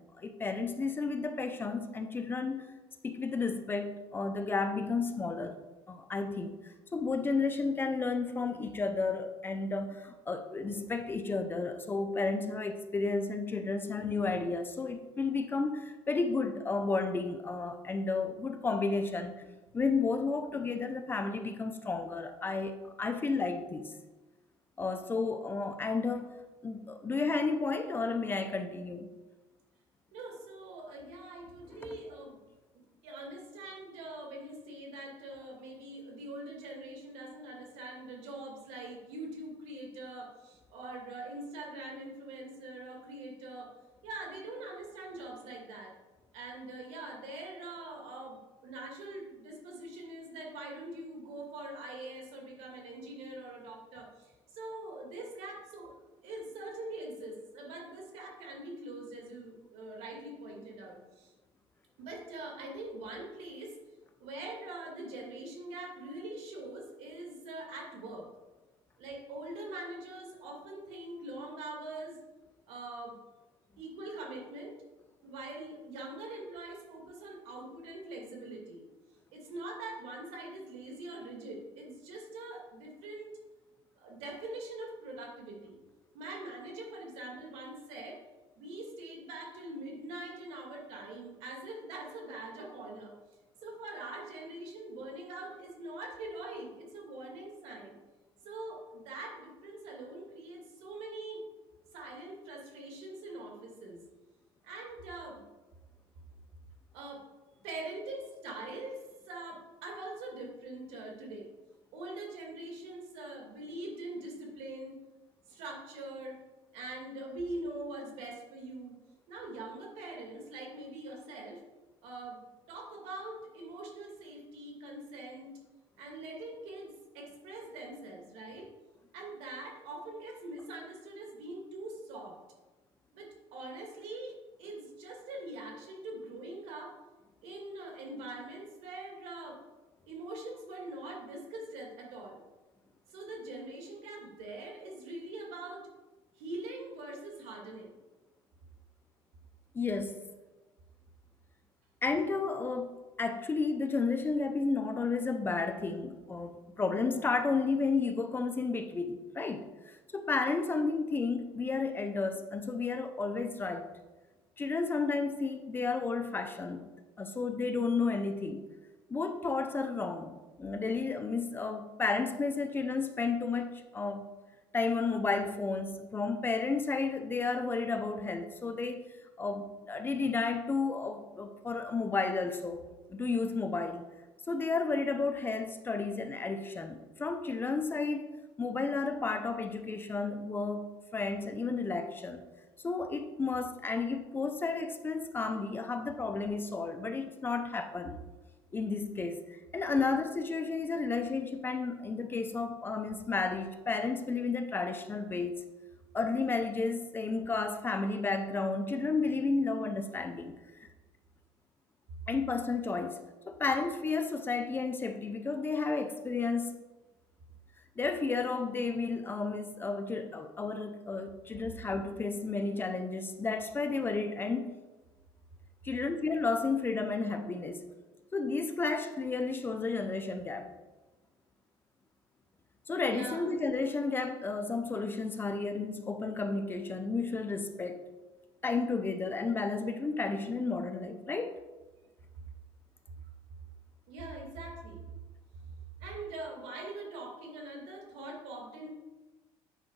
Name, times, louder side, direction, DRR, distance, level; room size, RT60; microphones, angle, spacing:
voice 1, 0.0-2.7 3.0-5.5 5.9-19.3 19.7-23.9 24.8-26.3 26.6-29.1 31.7-31.9 149.7-150.2 152.0-152.9 153.2-156.5 156.8-163.9 164.6-166.9 167.2-168.7 169.1-174.2 174.7-179.0 179.4-182.8 183.1-184.0 184.5-188.3 188.6-192.4 192.8-198.2 198.7-205.6 206.1-210.5 212.3-216.7 218.0-224.7 225.8-227.8 228.3-230.7 232.9-238.0 238.6-241.5, left 4 dB, 20° left, 7 dB, 0.6 m, -32 dB
voice 2, 30.1-32.4 33.0-43.7 44.0-45.9 46.3-61.3 62.0-63.8 64.2-68.3 69.0-72.2 72.7-73.2 73.8-74.7 75.2-78.8 79.3-83.3 84.0-85.8 86.1-88.2 88.6-93.1 93.6-98.0 98.4-101.4 101.9-104.0 104.6-105.4 106.9-107.3 107.6-111.5 111.9-115.0 115.5-116.4 116.7-118.9 119.3-121.6 122.0-122.4 122.7-125.5 126.0-128.7 129.1-132.4 133.1-136.9 137.4-139.6 140.1-142.4 143.1-145.9 146.4-147.9 233.0-233.5 244.1-245.0 246.0-248.9, right 2 dB, 90° right, 0 dB, 2.3 m, -43 dB
8.9 x 5.3 x 4.7 m, 1.2 s
cardioid pair, 135°, 10 cm